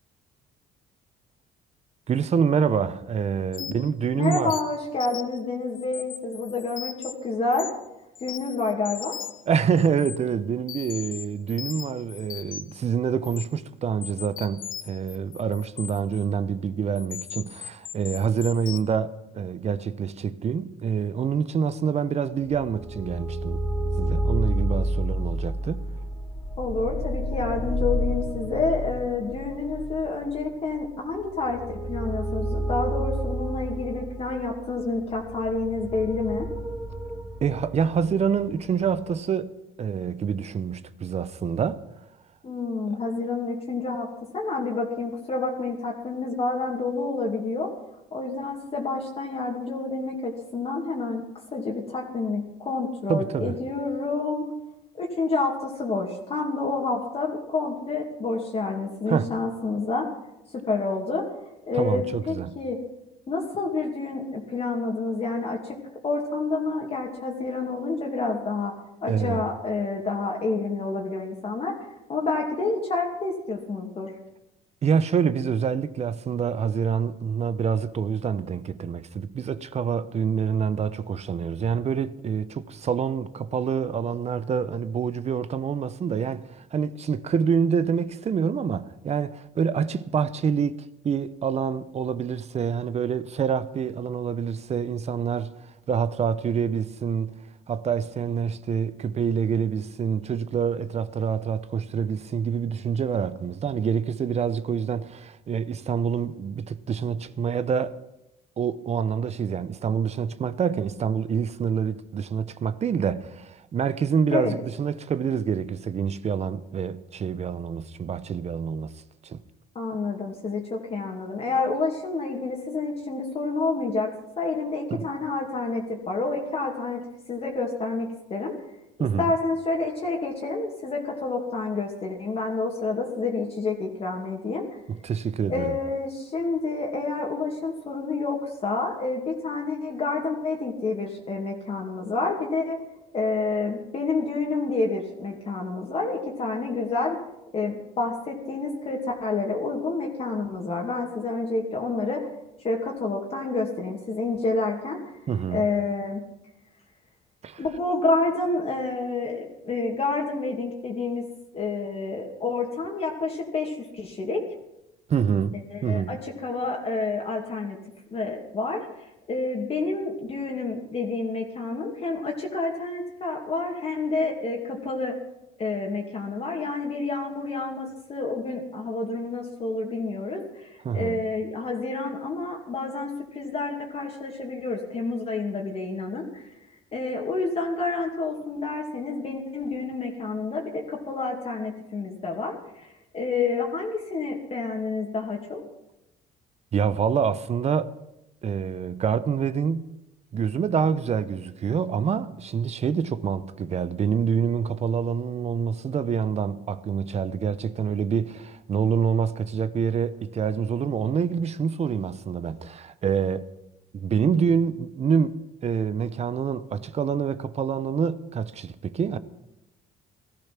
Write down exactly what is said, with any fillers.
Gülis Hanım merhaba. Ee, benim düğünüm var. Merhaba, hoş geldiniz Deniz Bey. Sizi burada görmek çok güzel. Düğününüz var galiba. Evet evet benim bir e, düğünüm var. Ee, sizinle de konuşmuştuk daha önce zaten. Ee, aramıştım daha önce önden bir bilgi vermek için. Ee, Haziran ayında e, gerçekleşecek düğün. Ee, onun için aslında ben biraz bilgi almak için gelmiştim size. Onunla ilgili bazı sorularım olacaktı. Olur, tabii ki yardımcı olayım size. Ee, düğününüzü öncelikle hangi tarihte planlıyorsunuz? Daha doğrusu bununla ilgili bir plan yaptınız mı? Nikah tarihiniz belli mi? E, ha- ya Haziran'ın üçüncü haftası e, gibi düşünmüştük biz aslında. Hmm, Haziran'ın üçüncü haftası. Hemen bir bakayım. Kusura bakmayın, takvimimiz bazen dolu olabiliyor. O yüzden size baştan yardımcı olabilmek açısından hemen kısaca bir takvimi Tabii kontrol tabii. ediyorum. Üçüncü haftası boş. Tam da o hafta komple boş yani sizin Heh, şansınıza. Süper oldu. tamam Ee, çok güzel. peki nasıl bir düğün planladınız? Yani açık ortamda mı? Gerçi Haziran olunca biraz daha Ee, açığa e, daha eğilimli olabiliyor insanlar. Ama belki de içeride istiyorsunuzdur. Ya şöyle biz özellikle aslında Haziran'a birazcık da o yüzden de denk getirmek istedik. Biz açık hava düğünlerinden daha çok hoşlanıyoruz. Yani böyle e, çok salon kapalı alanlarda hani boğucu bir ortam olmasın da yani hani şimdi kır düğünü de demek istemiyorum ama yani böyle açık bahçelik bir alan olabilirse hani böyle ferah bir alan olabilirse insanlar rahat rahat yürüyebilsin. Hatta isteyenler işte köpeğiyle gelebilsin, çocuklar etrafta rahat rahat koşturabilsin gibi bir düşünce var aklımızda. Hani gerekirse birazcık o yüzden e, İstanbul'un bir tık dışına çıkmaya da o, o anlamda şeyiz yani İstanbul dışına çıkmak derken İstanbul il sınırları dışına çıkmak değil de merkezin birazcık Evet. dışına çıkabiliriz gerekirse geniş bir alan ve şey bir alan olması için, bahçeli bir alan olması için. Anladım, sizi çok iyi anladım. Eğer ulaşımla ilgili sizin için bir sorun olmayacaksa elimde Hı iki hı. tane alternatif var. O iki alternatifi size göstermek isterim. Hı hı. İsterseniz şöyle içeri geçelim, size katalogdan göstereyim. Ben de o sırada size bir içecek ikram edeyim. Teşekkür ederim. Ee, şimdi eğer ulaşım sorunu yoksa e, bir tane Garden Wedding diye bir e, mekanımız var. Bir de e, Benim Düğünüm diye bir mekanımız var. İki tane güzel e, bahsettiğiniz kriterlere uygun mekanımız var. Ben size öncelikle onları şöyle katalogdan göstereyim. Siz incelerken Hı hı. e, bu Garden, e, e, Garden Wedding dediğimiz e, ortam yaklaşık beş yüz kişilik. Hı hı. Hı E, hı. açık hava e, alternatifi var. E, benim düğünüm dediğim mekanın hem açık alternatifi var hem de e, kapalı e, mekanı var. Yani bir yağmur yağması o gün hava durumu nasıl olur bilmiyoruz. Hı hı. E, Haziran ama bazen sürprizlerle karşılaşabiliyoruz. Temmuz ayında bile inanın. E, o yüzden garanti olsun derseniz benim düğünüm mekanında bir de kapalı alternatifimiz de var. Ee, hangisini beğendiniz daha çok? Ya valla aslında e, Garden Wedding gözüme daha güzel gözüküyor ama şimdi şey de çok mantıklı geldi. Benim düğünümün kapalı alanının olması da bir yandan aklımı çeldi. Gerçekten öyle bir ne olur ne olmaz kaçacak bir yere ihtiyacımız olur mu? Onunla ilgili bir şunu sorayım aslında ben. E, benim düğünüm e, mekanının açık alanı ve kapalı alanı kaç kişilik peki?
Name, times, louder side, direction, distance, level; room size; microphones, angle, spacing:
voice 1, 2.1-4.5 9.5-23.6 24.0-25.9 37.4-39.5 39.8-41.8 53.1-53.6 59.1-59.3 61.7-62.6 69.1-69.4 74.8-97.3 97.7-108.0 108.6-118.9 119.2-119.4 124.9-125.0 129.0-129.3 134.9-135.8 155.3-155.6 157.4-157.6 165.1-165.6 165.8-166.2 180.8-181.3 196.7-197.9 198.4-199.9 200.3-213.5 213.9-215.3 215.6-219.2, right 7 dB, 40° right, 0.8 m, -26 dB
sound 1, 3.5-3.9 4.2-5.4 5.8-7.1 7.5-7.9 8.2-9.5 9.8-10.2 10.7-12.8 13.2-13.5 14.0-16.2 17.0-18.8, left 10 dB, 55° left, 1.2 m, -37 dB
voice 2, 4.1-7.7 8.2-9.2 26.6-36.5 42.4-47.7 48.1-51.2 51.5-54.5 55.0-60.1 60.5-61.3 61.7-62.8 63.3-68.7 69.0-74.1 114.3-114.6 119.7-128.5 129.2-134.8 135.5-142.8 143.1-147.2 147.5-152.3 152.6-155.0 155.5-156.2 157.6-161.3 161.5-164.4 165.7-167.8 168.1-175.1 175.6-186.5 186.9-195.6, left 3 dB, 35° left, 2.6 m, -29 dB
sound 2, 22.5-39.2, equal, 5° left, 3.7 m, -30 dB
17.0 x 14.0 x 6.0 m
cardioid pair, 110°, 17 cm